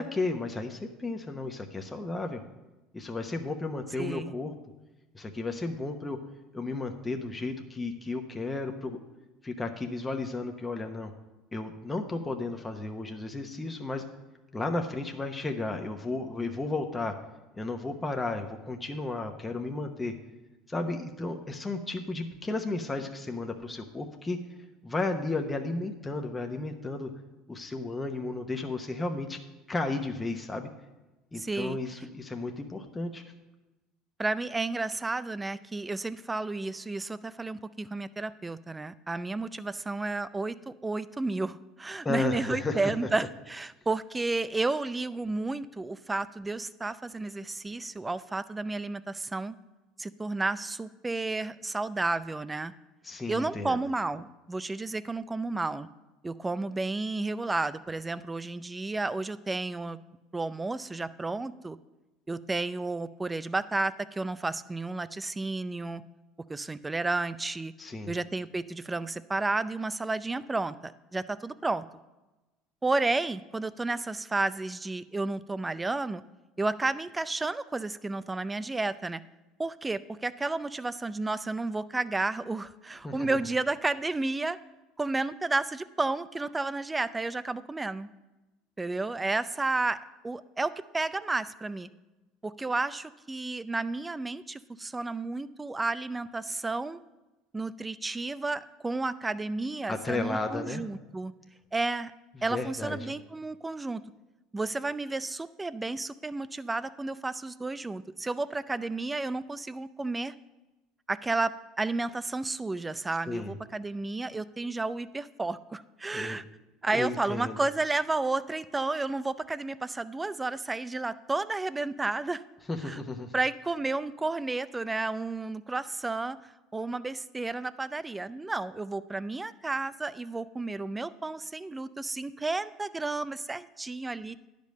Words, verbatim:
quê? Mas aí você pensa, não, isso aqui é saudável. Isso vai ser bom para eu manter o meu Sim. corpo. Isso aqui vai ser bom para eu, eu me manter do jeito que, que eu quero, para eu ficar aqui visualizando que, olha, não, eu não estou podendo fazer hoje os exercícios, mas lá na frente vai chegar, eu vou, eu vou voltar, eu não vou parar, eu vou continuar, eu quero me manter, sabe? Então, esse é um tipo de pequenas mensagens que você manda para o seu corpo que vai ali, ali alimentando, vai alimentando o seu ânimo, não deixa você realmente cair de vez, sabe? Então, Sim. isso, isso é muito importante. Pra mim é engraçado, né, que eu sempre falo isso, e isso eu até falei um pouquinho com a minha terapeuta, né? A minha motivação é oito, oito mil, não é nem oitenta. Porque eu ligo muito o fato de eu estar fazendo exercício ao fato da minha alimentação se tornar super saudável, né? Sim, Eu não como entendo. mal, vou te dizer que eu não como mal. Eu como bem regulado. Por exemplo, hoje em dia, hoje eu tenho pro almoço já pronto, eu tenho purê de batata, que eu não faço com nenhum laticínio, porque eu sou intolerante. Eu já Sim, tenho peito de frango separado e uma saladinha pronta. Já tá tudo pronto. Porém, quando eu tô nessas fases de eu não tô malhando, eu acabo encaixando coisas que não estão na minha dieta, né. Por quê? Porque aquela motivação de: "Nossa, eu não vou cagar o o meu dia da academia comendo um pedaço de pão que não estava na dieta", aí eu já acabo comendo, entendeu. Essa o é o que pega mais pra mim, porque eu acho que na minha mente funciona muito a alimentação nutritiva com a academia sendo um atrelada, né? conjunto. É, ela funciona Verdade. bem como um conjunto. Você vai me ver super bem, super motivada quando eu faço os dois juntos. Se eu vou pra academia, eu não consigo comer aquela alimentação suja, sabe. Eu vou pra Sim, academia, eu tenho já o hiperfoco. hum, Aí eu eu falo: "Uma entendo. coisa leva a outra, então eu não vou pra academia passar duas horas, sair de lá toda arrebentada pra ir comer um corneto, né, um croissant ou uma besteira na padaria. Não, eu vou pra minha casa e vou comer o meu pão sem glúten, cinquenta gramas certinho ali,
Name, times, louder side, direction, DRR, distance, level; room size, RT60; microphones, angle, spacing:
voice 1, 0.0-2.4 2.9-4.5 5.1-6.2 6.5-9.0 9.4-11.1 11.5-14.0 14.5-17.1 17.5-20.1 20.7-24.4 24.8-27.1 27.5-29.4 29.7-30.7 31.3-33.2 42.0-42.9 53.0-53.8 67.8-68.2 83.0-83.4 99.9-100.9 102.3-103.1 113.3-113.6 116.1-116.4 116.9-117.6 122.7-123.4, left 2 dB, 15° left, 4 dB, 0.9 m, -33 dB
voice 2, 4.0-4.3 31.4-31.8 34.2-49.5 50.0-52.7 53.3-55.9 56.2-60.0 60.3-61.8 62.3-66.0 66.5-67.7 68.1-71.8 72.8-76.2 76.6-79.2 79.6-84.6 85.0-88.1 88.8-90.0 90.2-91.9 92.4-97.0 97.5-101.3 101.7-102.1 102.4-104.0 104.5-110.3 111.1-116.4 116.8-122.4 122.8-123.0 123.3-134.4, right 3 dB, 15° right, 15 dB, 0.4 m, -32 dB
10.5 x 5.2 x 6.5 m, 1.1 s
hypercardioid pair, 85°, 0 cm